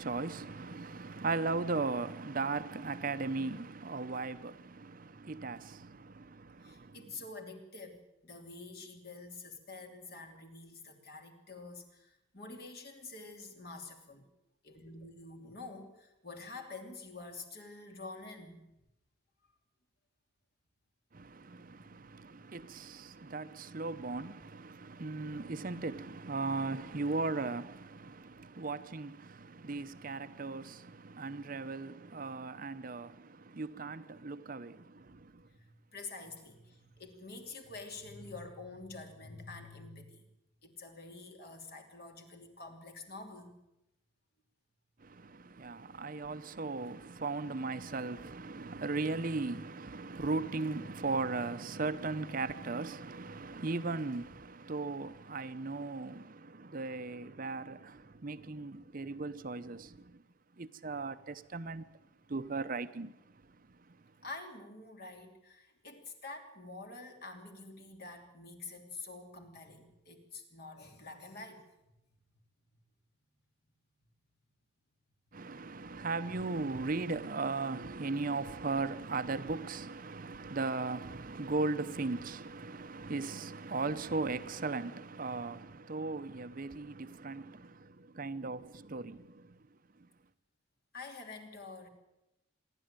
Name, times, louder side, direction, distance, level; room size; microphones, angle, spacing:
voice 1, 0.0-7.0 21.1-35.5 45.0-60.2 60.6-61.9 62.3-64.0 75.3-89.6 90.0-90.1, right 3 dB, 45° right, 0.7 m, -37 dB
voice 2, 6.6-14.3 14.6-18.7 19.4-19.5 35.5-40.2 40.6-43.6 64.2-71.7 90.9-91.9, left 3 dB, 50° left, 3.0 m, -48 dB
27.0 x 11.5 x 9.0 m
head